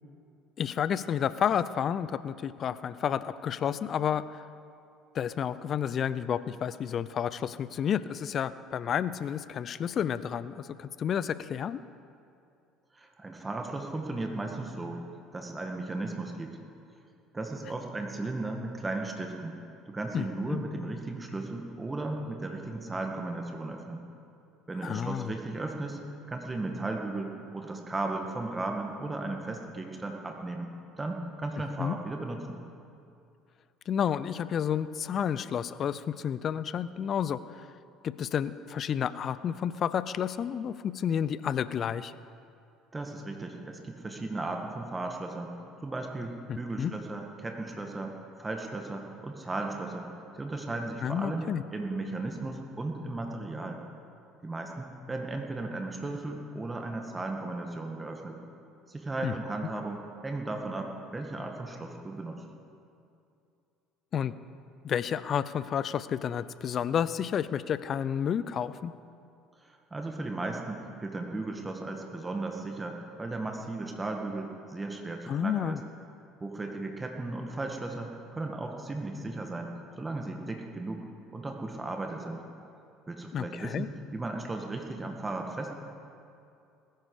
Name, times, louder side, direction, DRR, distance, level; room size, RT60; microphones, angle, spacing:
voice 1, 0.6-4.4 5.1-11.8 20.1-20.6 24.8-25.3 31.8-32.0 33.9-37.7 38.0-42.1 46.5-46.9 51.0-51.6 59.2-59.3 64.1-64.3 64.8-68.9 75.3-75.8 83.3-83.9, left 8 dB, 45° left, 15 dB, 0.5 m, -30 dB
voice 2, 12.9-15.0 15.3-16.6 17.3-19.6 19.9-24.0 24.7-26.0 26.3-30.7 31.0-32.6 42.9-45.5 45.8-50.1 50.4-53.8 54.4-58.4 58.9-62.4 69.6-75.8 76.4-81.0 81.3-82.4 83.1-85.8, right 2 dB, 20° right, 3 dB, 1.9 m, -36 dB
20.0 x 10.5 x 4.9 m, 2.5 s
hypercardioid pair, 60°, 0 cm